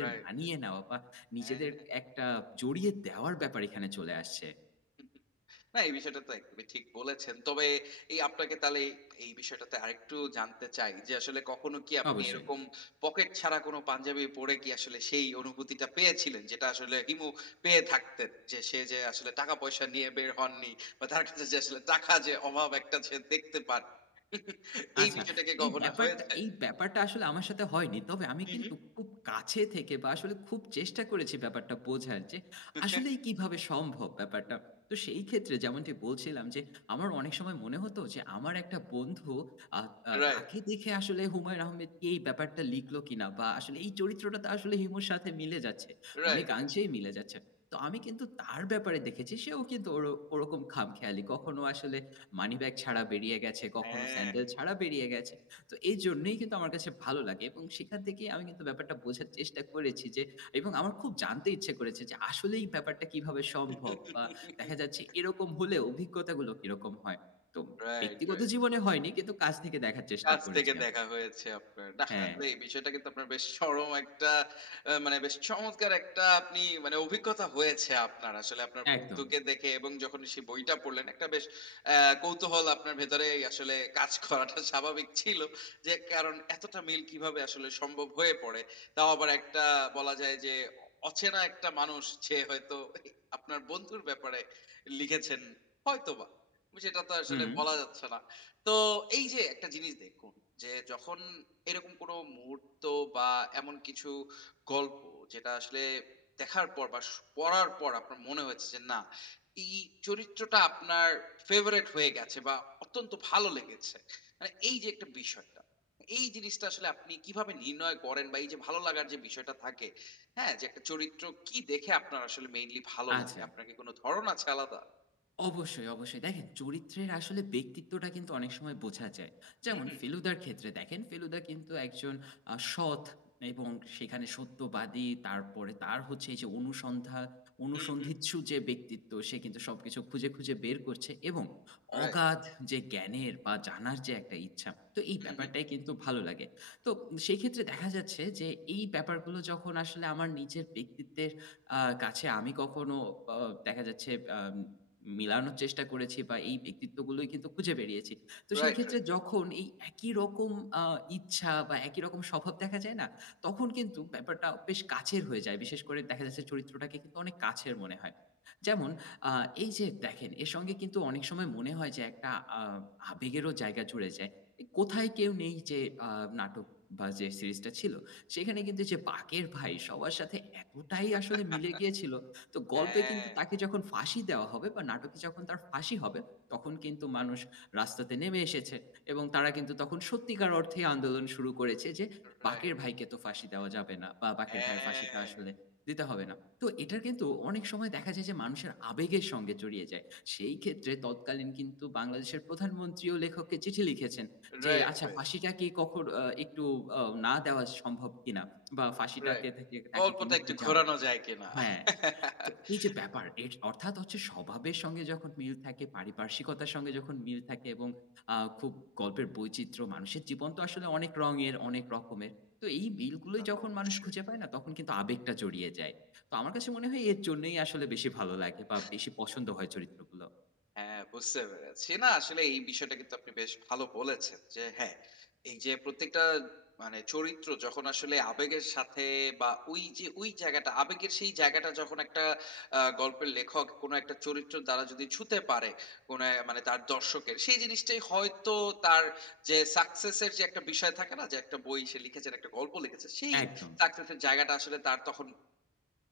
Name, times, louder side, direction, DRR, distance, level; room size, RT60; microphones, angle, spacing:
voice 1, 0.0-4.6 12.0-12.5 25.0-25.2 25.6-34.6 34.9-45.8 46.0-47.4 47.7-67.2 67.5-70.8 72.1-72.4 78.8-79.3 97.3-97.7 123.1-123.5 125.4-133.1 133.4-137.3 137.6-154.8 155.0-168.1 168.5-174.3 174.6-176.6 176.9-186.2 186.5-192.2 192.4-195.6 195.9-196.4 196.6-204.3 204.6-210.8 211.5-211.9 212.5-218.0 218.3-222.3 222.6-225.9 226.3-230.3 253.3-253.8, left 4 dB, 80° left, 10 dB, 0.8 m, -36 dB
voice 2, 5.5-6.4 6.9-23.8 24.3-26.4 28.5-28.7 32.9-33.0 40.1-40.4 46.2-46.4 53.8-54.3 63.9-64.0 64.2-64.5 67.8-68.4 70.2-79.0 79.3-92.9 93.5-95.5 95.9-96.3 96.7-100.1 100.6-106.0 106.4-112.6 112.9-115.4 116.1-123.2 123.8-124.8 129.7-130.0 137.7-138.1 141.9-142.1 145.2-145.4 158.5-158.7 182.8-183.3 192.5-192.6 194.5-195.3 204.5-205.2 209.2-209.4 209.9-211.7 212.0-212.9 223.6-224.0 228.7-228.9 230.8-233.0 233.4-236.5 236.8-253.4 253.8-255.4, left 4 dB, 25° left, 6 dB, 0.7 m, -34 dB
24.5 x 20.0 x 7.0 m, 0.92 s
head